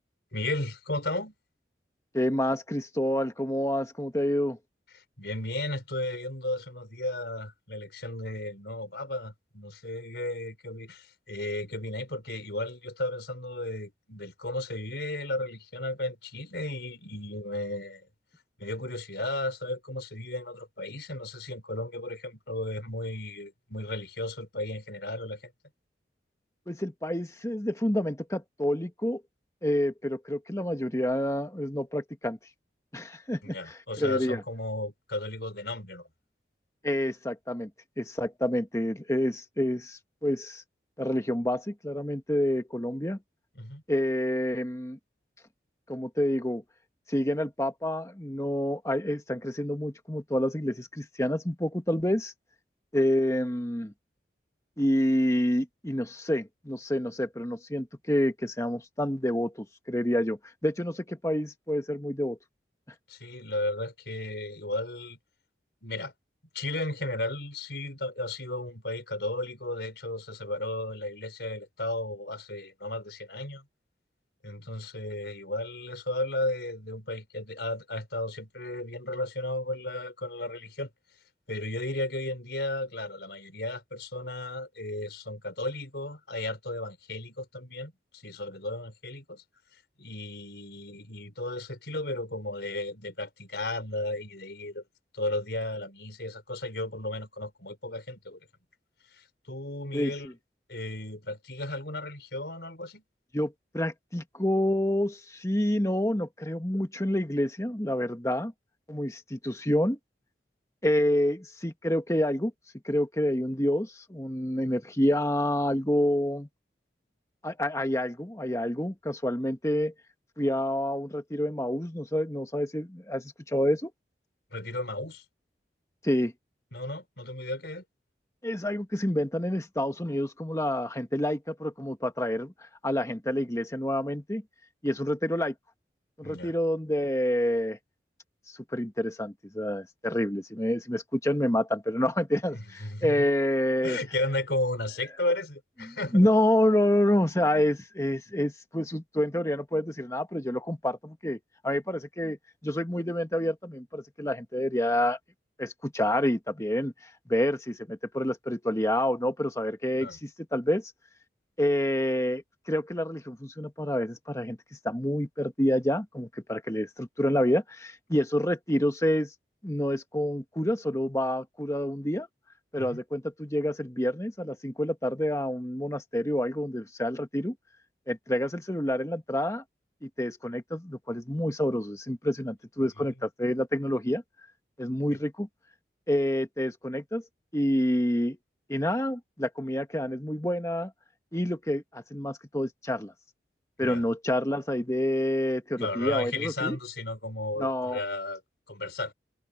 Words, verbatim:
Miguel, ¿cómo estamos? ¿Qué más, Cristóbal? ¿Cómo vas? ¿Cómo te ha ido? Bien, bien, estuve viendo hace unos días la elección del nuevo Papa. No sé qué, qué, opi- eh, qué opináis, porque igual yo estaba pensando de, del cómo se vive la religión acá en Chile y, y me, me dio curiosidad saber cómo se vive en otros países. No sé si en Colombia, por ejemplo, es muy, muy religioso el país en general o la gente. Pues el país es de fundamento católico, eh, pero creo que la mayoría es no practicante, Ya, o sea, son creería. como católicos de nombre, ¿no? Exactamente, exactamente. Es, es pues la religión base, claramente, de Colombia. Ujú. Eh, Como te digo, siguen al Papa, no hay- están creciendo mucho como todas las iglesias cristianas, un poco tal vez. Eh, Y, y no sé, no sé, no sé, pero no siento que, que seamos tan devotos, creería yo. De hecho, no sé qué país puede ser muy devoto. Sí, la verdad es que igual. Mira, Chile en general sí ta- ha sido un país católico, de hecho se separó la iglesia del Estado hace no más de cien años, entonces igual eso habla de, de un país que ha, te- ha- ha estado siempre bien relacionado con la, con la religión, pero yo diría que hoy en día, claro, la mayoría de las personas eh, son católicos, hay harto de evangélicos también, sí, sobre todo evangélicos, y, y todo ese estilo, pero como de, de practicarla y de ir todos los días a la misa y esas cosas, yo por lo menos conozco muy poca gente, por ejemplo. ¿Tú, Sí, Miguel, sí. eh, practicas alguna religión o algo así? Yo practico, sí, no, no creo mucho en la iglesia, la verdad, como institución. Eh, sí creo que hay algo, sí creo que hay un Dios, una energía, algo, hay, hay- hay algo, hay algo. Casualmente fui a un retiro de Maús, no sabes, no sabes si has escuchado de eso. ¿Retiro de Maús? Sí. No, no, no tengo idea qué es. Es algo que se inventan en Estados Unidos como la gente laica, pero como para traer a la gente a la iglesia nuevamente. Y es un retiro laico, un Ya. retiro donde súper interesante, o sea, es terrible. Si me, si me escuchan me matan, pero no, mentiras. Eh, ¿Qué onda? Es como una secta, parece. no, no, no, no, o sea, es, es, es, pues tú en teoría no puedes decir nada, pero yo lo comparto porque a mí me parece que yo soy muy de mente abierta, a mí me parece que la gente debería escuchar y también ver si se mete por la espiritualidad o no, pero saber que Claro. existe tal vez. Eh, creo que la religión funciona para a veces para gente que está muy perdida ya, como que para que le dé estructura en la vida, y esos retiros es, no es con cura, solo va cura un día, pero haz Ujú. de cuenta tú llegas el viernes a las cinco de la tarde a un monasterio o algo donde sea el retiro, entregas el celular en la entrada y te desconectas, lo cual es muy sabroso, es impresionante, tú Mm. desconectaste de la tecnología, es muy ¿Y, rico, eh, te desconectas y, y nada, la comida que dan es muy buena y lo que hacen más que todo es charlas, pero ya, no charlas ahí de claro, no teología o vainas así, evangelizando, sino como no, para conversar.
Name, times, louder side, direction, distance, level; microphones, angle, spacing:
voice 1, 0.3-1.3 5.2-18.1 18.6-25.5 33.4-36.1 43.6-43.8 63.1-65.2 65.8-66.1 66.5-73.6 74.4-80.9 81.5-89.4 90.0-94.8 95.1-98.4 99.1-100.3 100.7-103.0 124.5-125.2 126.7-127.8 136.2-136.5 142.5-143.3 143.8-146.2 160.0-160.2 172.8-173.0 182.8-183.1 185.1-185.2 193.8-194.0 195.8-198.4 198.7-199.1, left 2 dB, 75° left, 4.5 m, -34 dB
voice 2, 2.1-4.6 26.7-29.2 29.6-32.4 32.9-34.4 36.8-37.7 38.0-40.6 41.0-43.2 43.9-45.0 45.9-46.6 47.1-52.3 52.9-53.9 54.8-62.4 99.9-100.3 103.3-108.5 108.9-110.0 110.8-112.5 112.8-116.5 117.4-119.9 120.4-123.9 126.0-126.3 128.4-132.5 132.8-134.4 134.8-135.5 136.2-137.8 138.5-144.0 145.8-152.4 152.6-155.2 155.6-160.9 161.6-164.6 164.8-169.3 169.6-172.3 172.7-177.6 178.1-179.6 180.0-184.2 184.8-185.5 186.1-187.2 187.5-188.4 188.7-190.9 191.3-193.1 193.8-196.8 197.6-198.0, left 1 dB, 15° left, 1.7 m, -28 dB
head